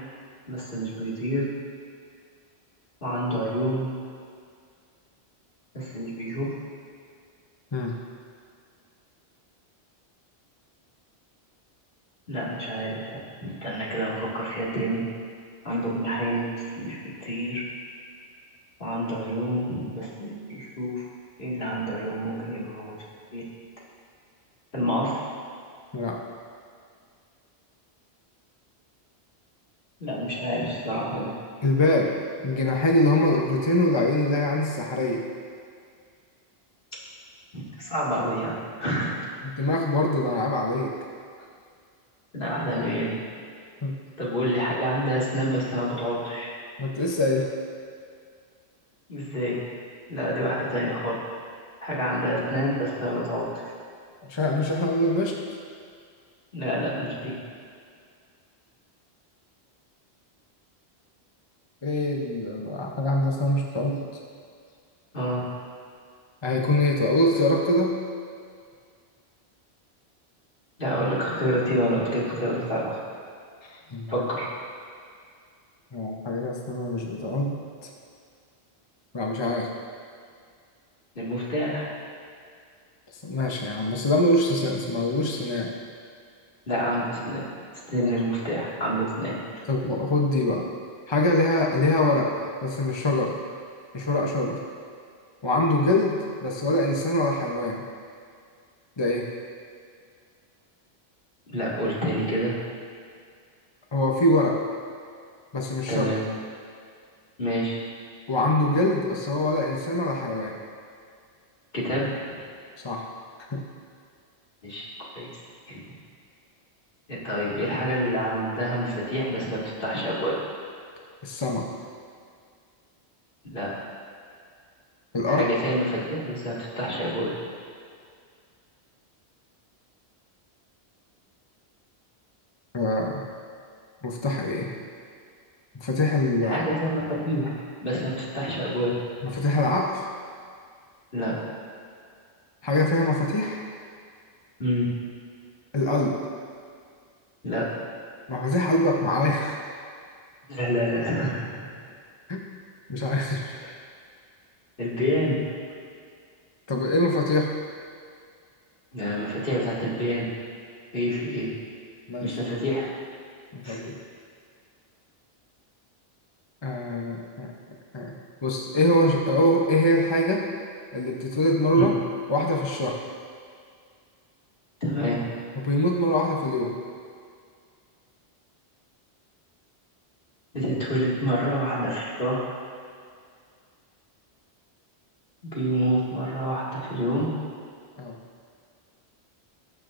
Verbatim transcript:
بس مش بيطير، وعنده عيون بس مش بيشوف. مم. لا مش عارف، استنى كده بفكر فيها تاني. عنده جناحين بس مش بيطير، وعنده عيون بس مش بيشوف. ايه اللي عنده عيون ممكن يبقى موجود في البيت؟ المقص. لا. لا مش عارف الصراحة. الباب، الجناحين اللي هما القطتين والعيون اللي هي عن السحرية. صعب أوي يعني. دماغك برضه بلعب عليك. لا أحلى إيه؟ طب قول لي حاجة عندها أسنان بس ما بتعضش. ما انت لسه قايل. ازاي؟ لا دي واحدة تانية خالص. حاجة عندها أسنان بس ما بتعضش. مش عارف، مش احنا قلنا المشط؟ لا لا مش دي. ايه ال- حاجة عندها اسنان مش بتعض؟ اه هيكون ايه؟ تقول اختيارات كده؟ لا أقول لك اختياراتي ولا قلت لك اختيارات صعبة. فكر. اه حاجة اسنانها مش بتعض؟ لا مش عارف. المفتاح. بس ماشي يا عم، بس ده ملوش سنان، ملوش سنان. لا عنده سنان، سنان المفتاح عنده سنان. طب خد دي بقى، حاجة ليها ليها ورق بس مش شجر، مش ورق شجر، وعنده جلد بس ولا إنسان ولا حيوان. ده إيه؟ لا قول تاني كده. هو فيه ورق بس مش شجر، تمام ماشي. وعنده جلد بس هو ولا إنسان ولا حيوان. كتاب. صح. ماشي كويس. طيب ايه الحاجة اللي عندها مفاتيح بس ما بتفتحش أبواب؟ السما. لا الأرض. حاجة فيها مفاتيح بس ما بتفتحش أبواب. آه، مفتاح إيه؟ مفاتيح ال حاجة فيها مفاتيح بس ما بتفتحش أبواب. مفاتيح العقل. لا حاجة فيها مفاتيح. امم القلب. لا مفاتيح قلبك معايا. لا لا لا مش عارف. البيان. طب إيه مفاتيح؟ لا المفاتيح بتاعت البيان. ايه في ايه؟ مش ماشي. مفاتيح. طيب. آه، آه، آه. بص ايه هو أو ايه هي الحاجة اللي بتتولد مرة مم. واحدة في الشهر تمام. وبيموت مرة واحدة في اليوم؟ بتتولد مرة واحدة في الشهر، بيموت مرة واحدة في اليوم. اه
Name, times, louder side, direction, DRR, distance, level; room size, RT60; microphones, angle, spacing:
voice 1, 0.5-1.5 3.0-3.9 5.7-6.5 12.3-13.0 13.4-15.1 15.6-17.6 18.8-21.1 21.4-23.0 23.3-23.4 24.7-25.2 30.0-31.3 37.5-39.2 42.3-43.2 44.2-46.5 49.1-49.6 50.1-51.2 51.8-53.5 56.5-57.3 65.1-65.4 70.8-73.0 74.1-74.5 81.2-81.8 86.7-87.4 87.9-89.6 101.5-102.5 105.9-106.2 107.4-107.7 111.7-112.1 114.6-114.9 115.1-115.3 115.7-115.8 117.1-120.3 123.5-123.7 125.3-127.3 136.4-137.5 137.8-138.9 141.1-141.3 144.6-144.9 147.4-147.6 150.5-151.6 154.8-155.4 158.9-160.2 160.9-161.5 162.2-162.9 163.6-163.8 171.7-171.8 174.8-175.2 180.5-182.4 185.4-187.3, equal, 55° left, -6 dB, 2.3 m, -27 dB
voice 2, 31.6-35.3 39.4-41.0 43.8-44.0 46.8-47.5 54.2-55.6 61.8-64.0 66.4-68.0 73.6-74.3 75.9-77.9 79.1-79.7 83.1-85.7 88.0-88.1 89.7-90.7 91.1-93.4 93.9-94.6 95.4-97.8 99.0-99.3 103.9-104.6 105.5-106.1 108.3-110.6 112.8-113.1 113.5-113.6 121.2-121.7 125.1-125.5 132.7-133.2 134.0-134.7 135.7-136.6 139.2-140.0 142.6-143.7 145.7-146.2 148.3-149.6 152.3-152.5 152.9-153.6 156.7-157.5 162.1-162.4 163.5-164.0 166.6-167.5 167.9-168.2 168.4-170.4 170.9-171.9 172.3-173.0 175.6-176.8 188.0-188.2, left 1 dB, 30° left, 0 dB, 0.7 m, -24 dB
20.0 x 7.1 x 2.5 m, 2.2 s
omnidirectional pair, 1.1 m